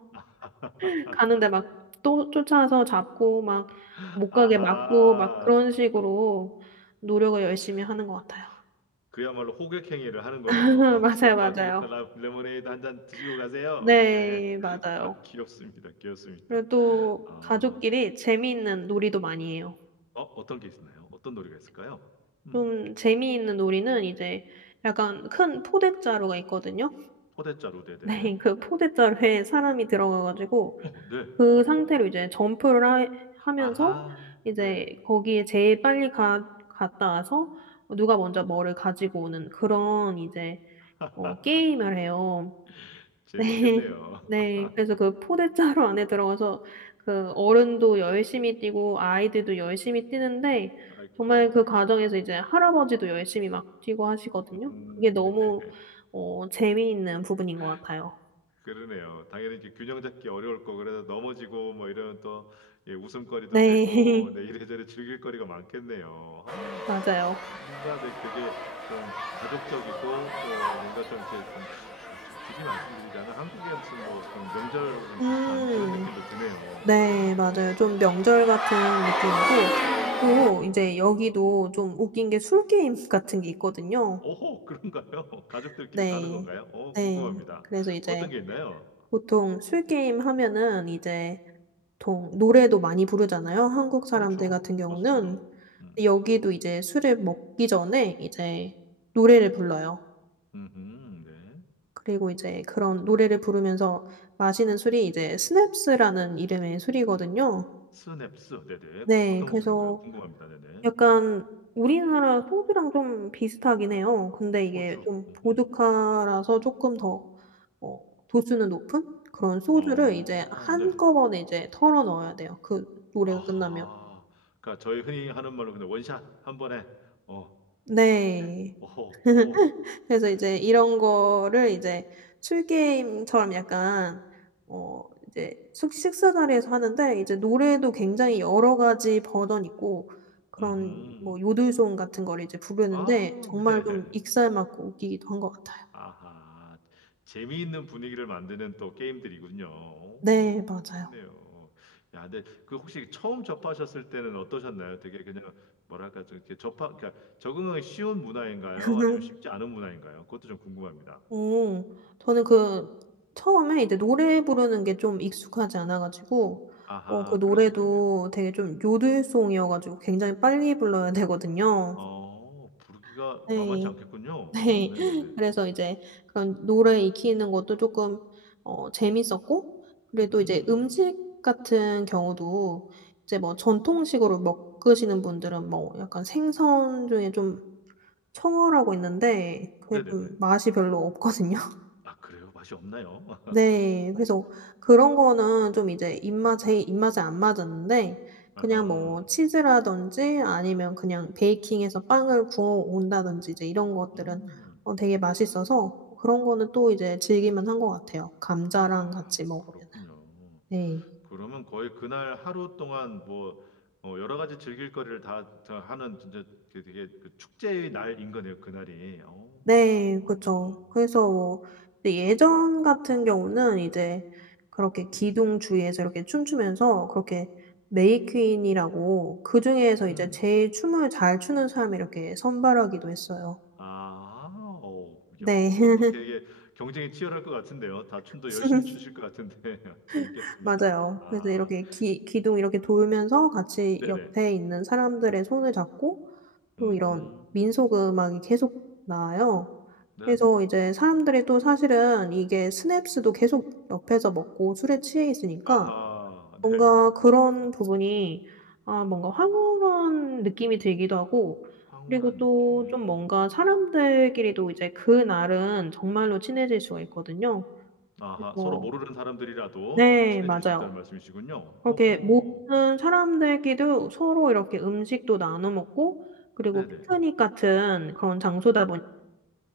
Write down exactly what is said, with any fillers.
가는데 막 또 쫓아서 잡고 막 못 가게 막고 막 아. 그런 식으로 노력을 열심히 하는 것 같아요. 그야말로 호객 행위를 하는 거네요. 맞아요, 맞아요. "스타바크에서 라 레모네이드 한 잔 드시고 가세요." 네. 네 아 맞아요. 귀엽습니다, 귀엽습니다. 그리고 또 아. 가족끼리 재미있는 놀이도 많이 해요. 어 어떤 게 있나요? 어떤 놀이가 있을까요? 음. 좀 재미있는 놀이는 이제 약간 큰 포대자루가 있거든요. 포대자루 네네. 네. 그 포대자루에 사람이 들어가 가지고 어 네. 그 상태로 이제 점프를 하 하면서 아하. 이제 네. 거기에 제일 빨리 가 갔다 와서 누가 먼저 뭐를 가지고 오는 그런 이제 어 게임을 해요. 네. 재밌겠네요. 네. 그래서 그 포대자루 안에 들어가서 그 어른도 열심히 뛰고 아이들도 열심히 뛰는데 정말 그 아이고. 과정에서 이제 할아버지도 열심히 막 뛰고 하시거든요. 그게 음 너무 네. 어 재미있는 부분인 것 같아요. 그러네요. 당연히 이제 균형 잡기 어려울 거고 그러다 넘어지고 뭐 이러면 또 예 웃음거리도 네. 되고 네 이래저래 즐길 거리가 많겠네요. 아 맞아요. 뭔가 네 되게 좀 가족적이고 또 뭔가 좀 이렇게 좀 굳이 말씀드리자면 한국의 무슨 뭐 그런 명절하고는 비슷한 그런 음. 느낌도 드네요. 네 맞아요. 좀 명절 같은 느낌이고 또 이제 여기도 좀 웃긴 게 술 게임 같은 게 있거든요. 오호 그런가요? 가족들끼리도 하는 네. 건가요? 어 네. 궁금합니다. 그래서 이제 어떤 게 있나요? 보통 술 게임 하면은 이제 보통 노래도 많이 부르잖아요, 한국 사람들 그렇죠. 같은 경우는. 맞습니다. 음. 여기도 이제 술을 먹기 전에 이제 노래를 불러요. 음음 네. 그리고 이제 그런 노래를 부르면서 마시는 술이 이제 스냅스라는 이름의 술이거든요. 스냅스 네네. 네. 어떤 술인가요? 그래서 궁금합니다. 네네. 약간 우리나라 소주랑 좀 비슷하긴 해요. 근데 이게 소주. 좀 음음. 보드카라서 쪼끔 더 어 도수는 높은 그런 소주를 이제 어 네. 한꺼번에 이제 털어 넣어야 돼요, 그 노래가 끝나면. 아하. 그러니까 저희 흔히 하는 말로 그냥 원샷 한 번에 어 네. 네. 오호 오. 그래서 이제 이런 거를 이제 술 게임처럼 약간 어 이제 숙 식사 자리에서 하는데 이제 노래도 굉장히 여러 가지 버전이 있고 그런 뭐 음흠. 요들송 같은 거를 이제 부르는데 아 정말 좀 네네네. 익살맞고 웃기기도 한 것 같아요. 아하. 재미있는 분위기를 만드는 또 게임들이군요. 오 네 맞아요. 재밌네요. 야 근데 그 혹시 처음 접하셨을 때는 어떠셨나요? 되게 그냥 뭐랄까 좀 이렇게 접하 그러니까 적응하기 쉬운 문화인가요? 아니면 쉽지 않은 문화인가요? 그것도 좀 궁금합니다. 어. 저는 그 처음에 이제 노래 부르는 게 좀 익숙하지 않아 가지고 어 그 아하. 그러시군요. 노래도 되게 좀 요들송이어 가지고 굉장히 빨리 불러야 되거든요. 어 부르기가 만만치 네. 않겠군요. 어 네. 네네네. 그래서 이제 그런 노래 익히는 것도 쪼끔 어 재밌었고 그리고 또 이제 음. 음식 같은 경우도 이제 뭐 전통식으로 먹으시는 분들은 뭐 약간 생선 중에 좀 청어라고 있는데 그게 좀 네네네. 맛이 별로 없거든요. 아 그래요? 맛이 없나요? 네. 그래서 그런 거는 좀 이제 입맛 제 입맛에 안 맞았는데 그냥 뭐 아하. 치즈라든지 아니면 그냥 베이킹해서 빵을 구워 온다든지 이제 이런 것들은 음. 어 되게 맛있어서 그런 거는 또 이제 즐길 만한 것 같아요, 감자랑 아 같이 먹으면은. 그렇군요. 네. 그러면 거의 그날 하루 동안 뭐 어 여러 가지 즐길 거리를 다 다 하는 진짜 그 되게 그 축제의 날인 거네요, 그날이. 어 네 그쵸. 그렇군요. 그래서 뭐 근데 예전 같은 경우는 이제 그렇게 기둥 주위에서 이렇게 춤추면서 그렇게 메이퀸이라고 그중에서 이제 음. 제일 춤을 잘 추는 사람이 이렇게 선발하기도 했어요. 아 어 야 네. 그것도 되게 경쟁이 치열할 것 같은데요. 다 춤도 열심히 추실 것 같은데 알겠습니다. 맞아요. 그래서 아. 이렇게 기 기둥 이렇게 돌면서 같이 네네. 옆에 있는 사람들의 손을 잡고 또 이런 음흠. 민속 음악이 계속 나와요. 네네. 그래서 이제 사람들이 또 사실은 이게 스냅스도 계속 옆에서 먹고 술에 취해 있으니까 아하 네. 뭔가 그런 부분이 아 뭔가 황홀한 느낌이 들기도 하고 그리고 황홀한 또 좀 느낌. 뭔가 사람들끼리도 이제 그날은 정말로 친해질 수가 있거든요. 아하 서로 그래서 모르는 사람들이라도 그래도 네 친해질 수 있다는 맞아요. 말씀이시군요. 그렇게 어허. 모르는 사람들끼리도 서로 이렇게 음식도 나눠 먹고 그리고 네네. 피크닉 같은 그런 장소다 보니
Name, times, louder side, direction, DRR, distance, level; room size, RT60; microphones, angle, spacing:
voice 1, 0.1-1.2 3.9-5.5 8.5-8.6 9.1-17.8 20.1-22.0 22.4-22.6 27.4-28.4 30.8-31.4 33.6-34.9 41.0-41.6 42.7-43.1 43.3-44.7 50.9-51.5 54.7-55.7 57.6-57.8 58.6-67.1 67.5-68.6 68.9-77.3 80.2-80.8 84.2-88.8 94.2-94.6 94.8-95.4 95.8-96.0 100.5-101.6 108.0-109.1 109.4-110.9 114.7-115.6 119.7-120.9 123.2-126.9 127.3-127.5 128.8-129.6 140.6-141.4 142.9-144.0 145.9-150.5 150.9-155.5 155.9-161.2 166.9-168.0 172.0-175.3 180.3-180.8 189.9-190.3 192.0-193.6 198.6-199.3 204.1-204.8 208.7-209.3 209.7-213.5 214.0-216.5 216.7-217.1 217.6-219.7 220.3-220.9 230.1-230.4 233.8-235.6 236.0-242.0 244.0-244.3 246.8-247.7 250.2-250.5 255.7-256.9 261.9-263.2 268.2-272.6 276.7-277.0, left 3 dB, 65° left, 10 dB, 1.5 m, -37 dB
voice 2, 0.8-1.6 2.0-3.7 4.2-6.5 7.0-8.6 10.5-11.8 13.8-15.1 16.5-17.2 17.4-19.7 22.5-24.4 24.8-26.9 28.1-30.7 31.4-33.1 33.4-33.9 34.5-36.5 36.7-37.5 37.9-40.6 41.2-42.5 43.4-43.8 44.3-50.7 51.2-54.7 55.0-55.6 56.1-58.1 63.5-64.3 66.9-67.4 75.2-76.1 76.8-79.9 80.2-84.2 85.9-86.4 87.0-87.4 87.7-88.3 89.1-91.4 92.0-95.4 96.0-98.7 99.1-100.0 102.1-104.0 104.4-107.6 109.1-110.0 110.8-111.4 111.8-117.2 117.8-118.0 118.3-119.0 119.3-122.9 123.1-123.8 127.9-128.7 129.3-132.0 132.4-134.2 134.7-135.0 135.4-140.0 140.6-145.8 150.2-151.1 158.8-159.2 161.3-161.8 162.2-162.9 163.4-166.6 167.1-172.0 173.0-173.1 173.5-173.9 174.5-176.0 176.3-178.2 178.7-179.6 180.1-181.2 181.4-182.8 183.3-184.6 184.8-187.6 188.3-191.7 193.5-198.2 198.6-204.4 204.9-205.9 206.2-209.8 210.7-211.0 219.7-221.6 222.0-224.2 224.8-227.5 227.9-233.6 235.4-236.1 238.6-238.8 240.1-246.2 246.8-247.3 247.5-248.7 249.1-249.7 250.3-253.6 253.9-255.9 256.6-258.4 258.9-261.5 262.1-267.6 268.6-268.9 270.0-270.9 271.8-272.4 272.7-276.1 276.6-276.8 277.1-279.0, right 3 dB, 35° right, 15 dB, 0.8 m, -23 dB
sound 1, 66.5-80.5, left 1 dB, ahead, 2.9 m, -32 dB
24.5 x 22.5 x 7.6 m, 0.91 s
head